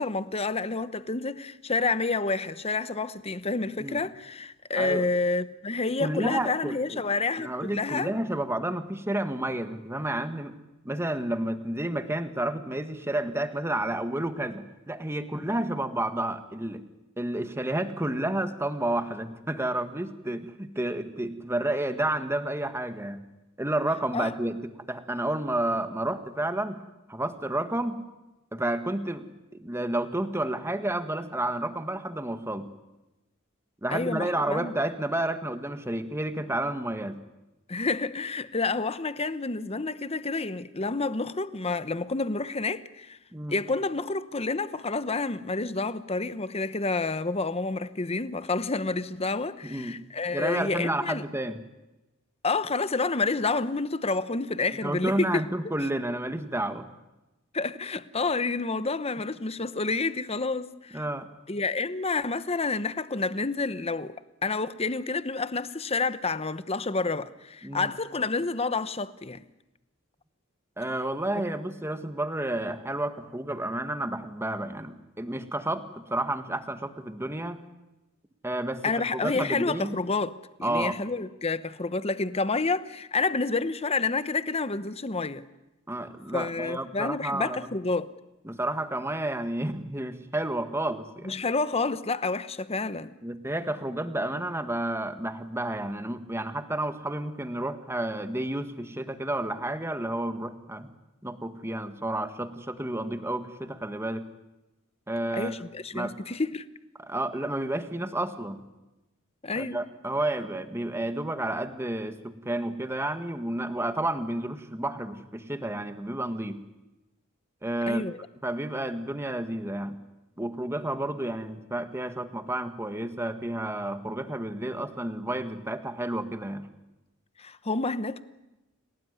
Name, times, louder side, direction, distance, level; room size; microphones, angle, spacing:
voice 1, 0.0-8.1 24.1-24.3 33.9-34.7 37.7-43.2 43.5-51.2 52.4-55.4 57.5-61.0 61.5-64.1 64.4-69.4 78.8-85.4 86.3-88.1 91.2-93.1 105.3-106.6 109.4-109.8 117.9-118.2 127.4-128.2, left 3 dB, 30° left, 1.0 m, -29 dB
voice 2, 4.7-5.1 6.0-7.0 7.4-10.5 10.8-16.8 17.2-23.2 23.6-24.6 24.9-26.8 27.1-28.0 28.5-29.3 29.5-32.7 33.8-37.2 43.3-43.6 49.6-49.9 50.3-51.6 54.8-56.9 60.9-61.3 67.6-67.9 70.8-77.7 78.4-78.9 79.2-80.0 80.6-81.0 85.9-87.7 88.4-91.4 93.2-100.9 101.2-104.3 105.1-105.5 105.9-106.1 107.0-108.6 109.5-116.6 117.6-118.0 118.4-120.0 120.4-126.7, right 1 dB, 10° right, 1.7 m, -31 dB
29.0 x 18.5 x 9.5 m
head